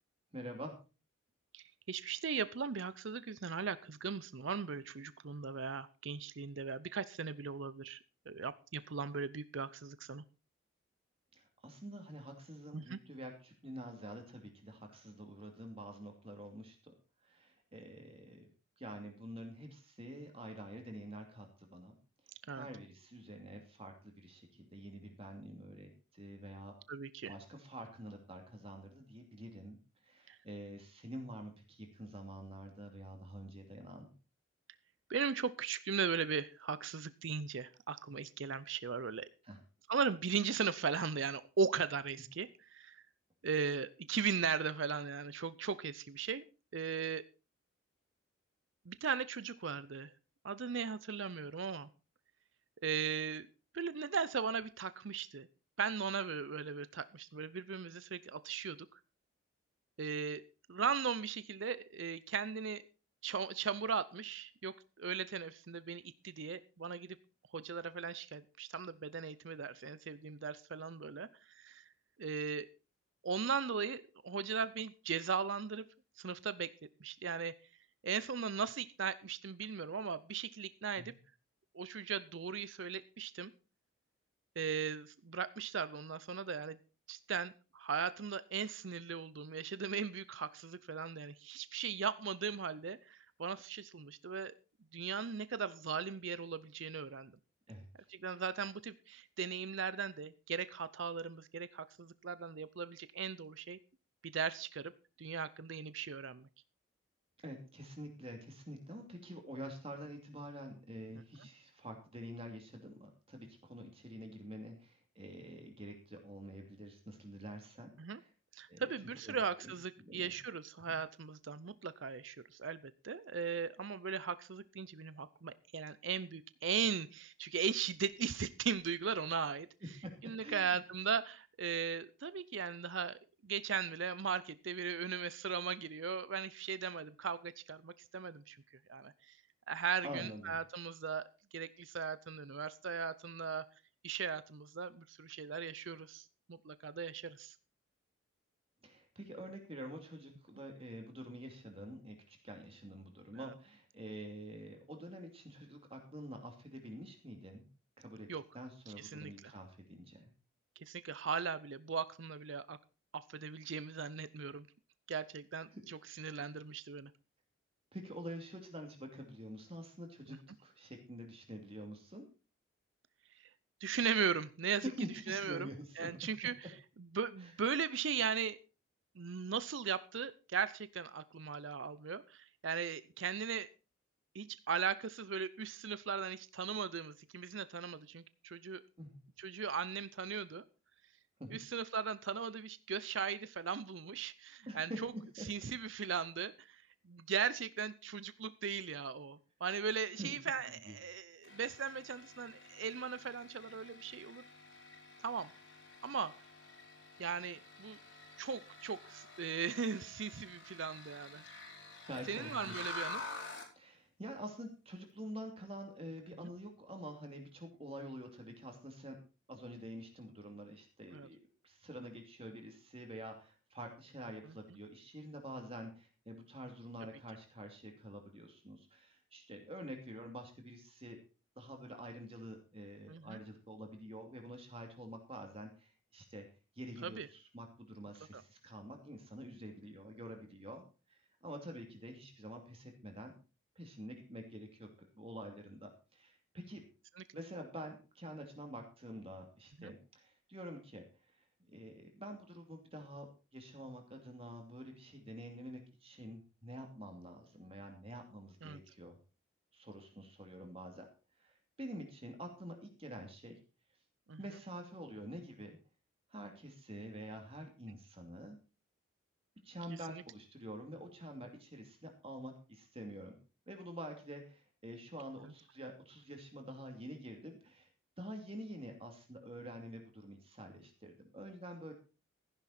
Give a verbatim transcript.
Merhaba. Geçmişte yapılan bir haksızlık yüzünden hâlâ kızgın mısın? Var mı böyle çocukluğunda veya gençliğinde veya birkaç sene bile olabilir, eee, yap yapılan böyle büyük bir haksızlık sana? Aslında, hani, Hı haksızlığın hı. büyüklüğü veya küçüklüğünden ziyade tabii ki de haksızlığa uğradığım bazı noktalar olmuştu. Eee, yani, bunların hepsi ayrı ayrı deneyimler kattı bana. Her Evet, birisi üzerine farklı bir şekilde yeni bir benliğimi öğretti veya tabii ki. başka farkındalıklar kazandırdı diyebilirim. Eee, senin var mı peki yakın zamanlarda veya daha önceye dayanan? Benim çok küçüklüğümde böyle bir haksızlık deyince aklıma ilk gelen bir şey var öyle. Heh. Sanırım birinci sınıf falandı yani o kadar eski. Eee, iki binlerde falan yani çok çok eski bir şey. Eee, bir tane çocuk vardı. Adı ne hatırlamıyorum ama, eee, böyle nedense bana bir takmıştı. Ben de ona bö böyle bir takmıştım. Böyle birbirimizle sürekli atışıyorduk. Eee, random bir şekilde, eee, kendini ça çamura atmış. Yok öğle teneffüsünde beni itti diye bana gidip hocalara falan şikâyet etmiş. Tam da beden eğitimi dersi, en sevdiğim ders falan böyle. Eee, ondan dolayı hocalar beni cezalandırıp sınıfta bekletmişti. Yani en sonunda nasıl ikna etmiştim bilmiyorum ama bir şekilde ikna Hı hı. edip o çocuğa doğruyu söyletmiştim. Eee, bırakmışlardı ondan sonra da yani cidden hayatımda en sinirli olduğum, yaşadığım en büyük haksızlık falandı yani. Hiçbir şey yapmadığım hâlde bana suç açılmıştı ve dünyanın ne kadar zalim bir yer olabileceğini öğrendim. Evet. Gerçekten zaten bu tip deneyimlerden de gerek hatalarımız gerek haksızlıklardan da yapılabilecek en doğru şey bir ders çıkarıp dünya hakkında yeni bir şey öğrenmek. Evet, kesinlikle, kesinlikle ama peki o yaşlardan itibaren, eee, hiç farklı deneyimler yaşadın mı? Tabii ki konu içeriğine girmene, eee, gerekli olmayabilir, nasıl dilersen. Hı hı. Eee, Tabii bir çünkü sürü özetlemek haksızlık değil mi? yaşıyoruz hayatımızda, mutlaka yaşıyoruz elbette. Eee, ama böyle haksızlık deyince benim aklıma gelen en büyük, en çünkü en şiddetli hissettiğim duygular ona ait. Günlük hayatımda, eee, tabii ki yani daha geçen bile markette biri önüme sırama giriyor. Ben hiçbir şey demedim. Kavga çıkarmak istemedim çünkü yani. Her gün Anladım. hayatımızda, gerek lise hayatında, üniversite hayatında, iş hayatımızda bir sürü şeyler yaşıyoruz. Mutlaka da yaşarız. Peki, örnek veriyorum, o çocukla, eee, bu durumu yaşadın, eee, küçükken yaşadın bu durumu. Eee, o dönem için çocukluk aklınla affedebilmiş miydin kabul Yok, ettikten sonra bu durumu kesinlikle. itiraf edince? Kesinlikle hâlâ bile bu aklımla bile ak affedebileceğimi zannetmiyorum. Gerçekten çok sinirlendirmişti beni. Peki, olaya şu açıdan hiç bakabiliyor musun? Aslında Hı hı. çocuktuk şeklinde düşünebiliyor musun? Düşünemiyorum. Ne yazık ki Hiç düşünemiyorum. düşünemiyorsun. Yani çünkü bö böyle bir şey, yani, nasıl yaptı gerçekten aklım hâlâ almıyor. Yani kendini hiç alakasız, böyle, üst sınıflardan hiç tanımadığımız, ikimizin de tanımadığı çünkü çocuğu Hı hı. çocuğu annem tanıyordu. Hı hı. Üst sınıflardan tanımadığı bir göz şahidi falan bulmuş. Yani çok sinsi bir filandı. Gerçekten çocukluk değil ya o. Hani, böyle, şeyi falan, eee, beslenme çantasından elmanı falan çalar, öyle bir şey olur. Tamam ama, yani, bu çok çok s eee, sinsi bir plandı yani. Gayet Senin var mı böyle bir olabilir. anın? Yani, aslında çocukluğumdan kalan, eee, bir Hı hı. anı yok ama, hani, birçok olay oluyor tabii ki. Aslında sen az önce değinmiştin bu durumlara, işte, Evet. eee, sıranı geçiyor birisi veya farklı şeyler Hı hı. yapılabiliyor. İş yerinde bazen, eee, bu tarz durumlarla Tabii ki. karşı karşıya kalabiliyorsunuz. İşte, örnek veriyorum, başka birisi daha böyle ayrımcılığı eee, Hı hı. ayrıcalıklı olabiliyor ve buna şahit olmak bazen, işte, yeri geliyor Tabii, susmak, bu duruma mutlaka. sessiz kalmak insanı üzebiliyor, yorabiliyor. Ama tabii ki de hiçbir zaman pes etmeden peşinde gitmek gerekiyor b bu olayların da. Peki, Kesinlikle. mesela ben kendi açımdan baktığımda, Hı hı. işte, diyorum ki, eee, ben bu durumu bir daha yaşamamak adına, böyle bir şey deneyimlememek için ne yapmam lazım veya ne yapmamız Evet. gerekiyor sorusunu soruyorum bazen. Benim için aklıma ilk gelen şey Hı hı. mesafe oluyor. Ne gibi? Herkesi veya her insanı bir çember Kesinlikle. oluşturuyorum ve o çember içerisine almak istemiyorum ve bunu belki de, eee, şu anda Evet. otuz ya otuz yaşıma daha yeni girdim. Daha yeni yeni aslında öğrendim ve bu durumu içselleştirdim. Önceden böyle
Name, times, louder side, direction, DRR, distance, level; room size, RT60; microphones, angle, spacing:
voice 1, 0.3-0.7 11.3-16.9 17.2-18.5 18.8-21.9 22.5-26.7 27.3-29.8 30.0-34.1 39.4-39.6 81.0-81.1 97.7-97.9 98.3-98.4 107.4-118.3 118.7-118.9 119.2-119.7 120.0-120.3 120.8-121.0 130.0-130.1 130.4-130.8 140.0-140.5 148.8-157.7 158.0-158.3 158.5-160.3 165.7-165.8 166.3-166.4 167.9-172.2 174.8-176.1 176.4-176.5 177.4-177.5 189.0-189.2 191.4-191.6 194.7-195.5 200.2-200.3 200.8-201.0 201.5-201.6 212.1-213.1 213.8-219.2 219.5-221.4 221.6-231.2 231.6-236.4 236.8-243.3 243.8-246.8 247.3-251.0 251.6-259.2 259.7-261.1 261.4-263.6 264.4-265.8 266.3-268.6 269.6-273.4 273.7-277.9 278.2-281.9, equal, 30° right, 4 dB, 2.6 m, -48 dB
voice 2, 1.5-8.0 8.3-10.2 12.7-13.0 22.5-22.7 26.9-27.3 30.3-30.4 35.1-39.3 39.9-43.0 43.4-46.4 46.7-47.2 48.9-50.1 50.4-51.9 52.8-53.5 53.7-55.5 55.8-58.9 60.0-60.4 60.7-62.8 63.2-67.2 67.5-71.8 72.2-72.7 73.2-75.9 76.2-76.7 77.0-77.6 78.0-81.1 81.7-83.5 84.6-86.8 87.1-94.5 94.9-97.3 98.1-103.8 104.2-104.9 105.2-106.5 118.0-118.2 118.5-129.7 130.2-138.6 138.9-139.4 139.7-141.3 141.5-143.6 144.0-147.5 153.4-153.5 158.3-158.4 159.0-159.5 160.8-162.8 163.1-164.7 165.1-167.1 170.3-170.4 173.8-174.9 175.3-175.7 176.0-176.7 177.1-178.6 179.2-183.7 184.3-188.8 189.4-190.6 191.5-195.1 195.4-204.4 205.2-205.5 206.0-206.3 207.2-208.0 208.4-211.4 212.3-213.2 216.4-216.5 221.1-221.3 233.1-233.4 237.0-237.3 238.3-238.4 247.2-247.3 249.8-249.9 258.6-258.8 264.3-264.4 270.1-270.2 275.4-275.5, right 6 dB, 75° right, 16 dB, 0.6 m, -38 dB
sound 1, 201.4-213.8, left 3 dB, 70° left, 4.8 m, -50 dB
14.5 x 10.5 x 4.3 m, 0.33 s
head